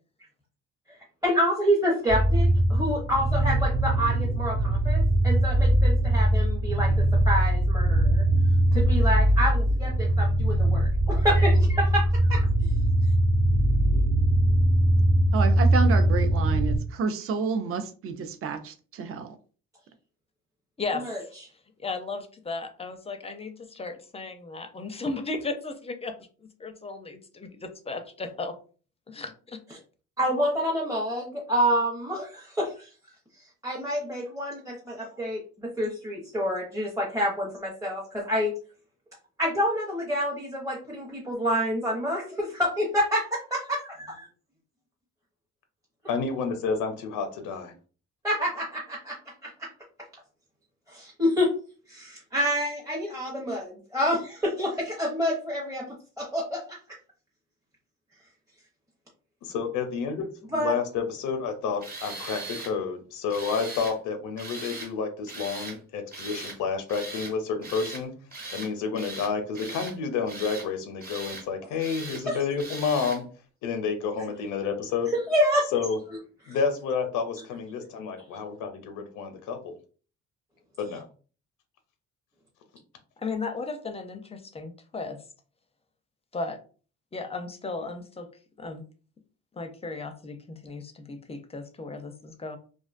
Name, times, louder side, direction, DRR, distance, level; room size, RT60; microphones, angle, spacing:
voice 1, 1.2-6.9 7.3-8.2 8.7-12.4 21.0-21.2 30.2-32.9 33.6-38.5 39.4-44.2 48.2-49.2 49.4-49.7 50.9-51.5 51.9-55.8 56.2-56.8 60.5-60.7 72.1-72.4 75.1-75.7 76.5-76.6, equal, 10° right, -4 dB, 0.7 m, -28 dB
sound 1, 2.1-16.8, right 1 dB, 80° right, 1.2 m, -21 dB
voice 2, 15.3-19.3, right 5 dB, 50° right, 9 dB, 0.4 m, -30 dB
voice 3, 20.8-21.3 21.8-26.1 26.4-28.5 29.1-29.6 83.2-85.2 86.3-86.6 87.1-88.3 88.6-88.8 89.5-92.6, left 3 dB, 20° left, 7 dB, 0.4 m, -35 dB
voice 4, 46.1-47.7 59.4-68.1 68.5-73.2 73.6-75.1 75.7-76.0 76.5-79.8 80.8-81.1, left 5 dB, 90° left, 6 dB, 0.5 m, -30 dB
Tools, 61.8-62.7 63.3-64.0 64.4-64.9 65.3-65.8 66.1-66.6 66.9-67.3 67.6-68.0 68.3-68.7 69.0-70.0 70.3-70.7 71.0-71.5 71.8-72.2 72.6-73.2, right 3 dB, 30° right, 1.1 m, -39 dB
2.4 x 2.2 x 2.4 m, 0.39 s
cardioid pair, 90°, 30 cm